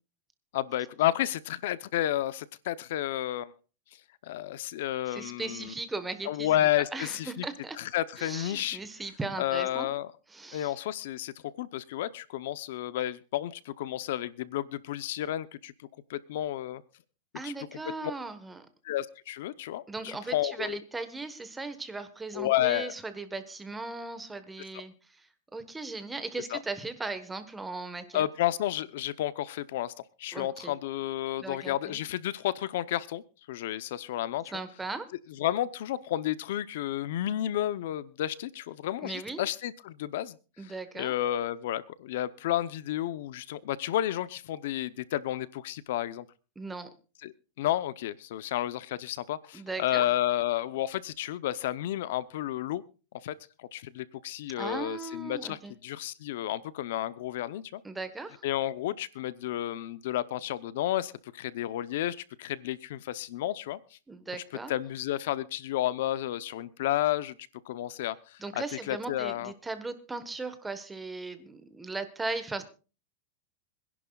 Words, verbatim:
Ah bah, écou bah, après c'est très, très, heu, c'est très, très, heu heu, c'est, C'est hem, spécifique au magnétisme, ouais, quoi. spécifique, c'est très, très niche, Mais c'est hyper intéressant. heu et en soi, c'est c'est trop cool parce que, ouais, tu commences, heu, bah, par contre, tu peux commencer avec des blocs de polystyrène que tu peux complètement, heu, que Ah tu peux complètement d'accord! à ce que tu veux, tu vois? Donc Tu en fait, prends, tu vas heu les tailler, c'est ça? Et tu vas Ouais. représenter soit des bâtiments, soit C'est ça. des OK, génial et C'est qu'est-ce que ça. tu as fait, par exemple, en Heu, maquette? pour l'instant, j'ai j'ai pas encore fait pour l'instant. Je suis en OK, train de de de regarder. regarder. J'ai fait deux-trois trucs en carton, parce que j'avais ça sur la main, tu vois? Sympa. C'est vraiment toujours prendre des trucs, heu, minimum, heu, d'acheter, tu vois? Vraiment Mais juste oui. acheter des trucs de base et D'accord. heu, voilà, quoi. Il y a plein de vidéos où justement bah, tu vois les gens qui font des des tables en époxy, par exemple? Non. C'est non? OK, c'est aussi un loisir créatif sympa, D'accord. heu, où en fait, si tu veux, bah, ça mime un peu le l'eau, en fait, quand tu fais de l'époxy, heu, c'est une Ah! matière qui OK. durcit, heu, un peu comme un gros vernis, tu vois? D'accord. Et en gros, tu peux mettre de, mmh, de la peinture dedans et ça peut créer des reliefs, tu peux créer de l'écume facilement, tu vois? Donc tu peux D'accord. t'amuser à faire des petits dioramas, heu, sur une plage, tu peux commencer à Donc à là, c'est vraiment t'éclater des à des tableaux de peinture, quoi? C'est, mmh, la taille, enfin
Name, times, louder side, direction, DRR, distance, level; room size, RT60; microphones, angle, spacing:
voice 1, 0.5-3.5 4.2-5.7 6.2-7.4 7.8-8.8 9.4-10.1 10.5-15.7 16.1-16.8 17.4-17.5 18.0-18.1 18.8-20.8 22.3-22.9 26.5-26.6 28.1-29.9 30.2-33.2 33.5-34.5 35.4-40.4 40.6-40.7 41.0-46.3 47.2-52.8 53.2-57.8 58.4-64.0 64.3-64.4 64.7-67.4 67.7-69.5, left 13 dB, 70° left, 17 dB, 0.7 m, -31 dB
voice 2, 5.1-6.5 6.9-7.8 8.2-9.9 10.3-10.7 17.3-18.7 19.9-28.2 30.3-30.7 31.4-32.0 34.5-35.1 39.0-39.4 40.6-41.1 46.6-46.9 49.5-50.1 54.6-55.7 57.8-58.4 64.1-64.7 68.4-72.6, right 3 dB, 10° right, 10 dB, 1.2 m, -38 dB
25.5 x 11.0 x 2.3 m, 0.33 s
supercardioid pair, 155°, 0 cm